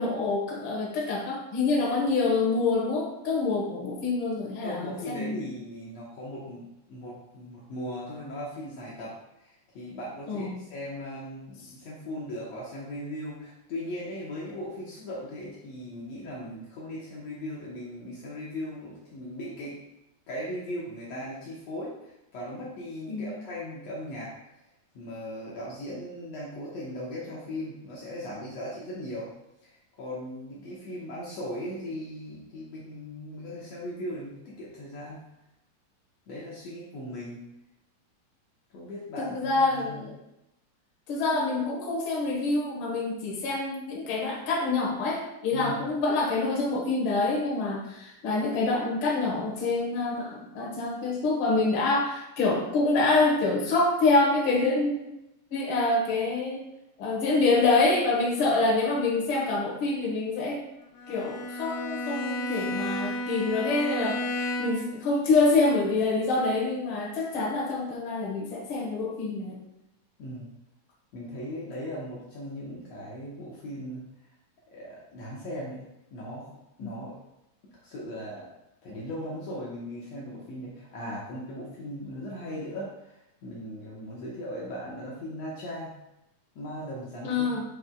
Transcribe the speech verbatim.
Ồ, c ờ, tất cả các hình như nó có nhiều mùa, đúng không? Các mùa của bộ phim luôn rồi hay Ồ, là bộ mình phim đấy xem thì nó có một một một mùa thôi, nó là phim dài tập, thì bạn có thể ồ, xem um, xem full được hoặc xem review. Tuy nhiên ấy, với những bộ phim xúc động thế thì mình nghĩ là mình không nên xem review, tại mình mình xem review thì mình bị cái cái review của người ta nó chi phối, và nó mất đi những cái âm ừm, thanh, cái âm nhạc mà đạo diễn đang cố tình lồng ghép trong phim, nó sẽ giảm đi giá trị rất nhiều. Còn những cái phim ăn xổi ấy thì thì mình mình có thể xem review để mình tiết kiệm thời gian. Đấy là suy nghĩ của mình, không biết thực bạn thấy ra sao. thực ra là mình cũng không xem review mà mình chỉ xem những cái đoạn cắt nhỏ ấy, ý là Ừ. cũng vẫn là cái nội dung bộ phim đấy nhưng mà là những cái đoạn cắt nhỏ ở trên uh, đoạn trang Facebook, và mình đã kiểu cũng đã kiểu khóc theo những cái diễn cái, à, cái à, diễn biến đấy, và mình sợ là nếu mà mình xem cả bộ phim thì mình sẽ kiểu khóc không thể mà kìm được hết, nên là mình không chưa xem bởi vì là lý do đấy, nhưng mà chắc chắn là trong tương lai là mình sẽ xem cái bộ phim này. Ừ. Mình thấy đấy là một trong những cái bộ phim ờ, đáng xem đấy. Nó nó thực sự là phải đến lâu lắm rồi mình mới xem được bộ phim đấy. À, có một cái bộ phim nó rất hay nữa mình muốn giới thiệu với bạn, đó là phim Na Tra, Ma đồng giáng À, sinh.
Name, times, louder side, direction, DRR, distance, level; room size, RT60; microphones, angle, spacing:
voice 1, 0.0-5.5 10.3-10.6 23.1-23.4 39.2-40.1 41.1-55.1 55.5-56.6 57.0-60.6 61.1-69.6 76.8-76.9 87.2-87.6, left 3 dB, 50° left, -3 dB, 2.0 m, -26 dB
voice 2, 4.6-19.8 20.3-24.4 24.9-29.3 29.6-35.2 36.3-37.5 38.7-40.0 45.5-45.8 70.2-70.5 71.1-74.0 74.7-75.8 76.1-76.5 76.8-77.2 77.8-78.5 78.8-86.0 86.6-87.5, equal, 65° left, -5 dB, 2.2 m, -38 dB
Bowed string instrument, 61.0-65.0, left 1 dB, 85° left, 2.4 m, -32 dB
9.3 x 4.9 x 2.4 m, 0.87 s
omnidirectional pair, 3.4 m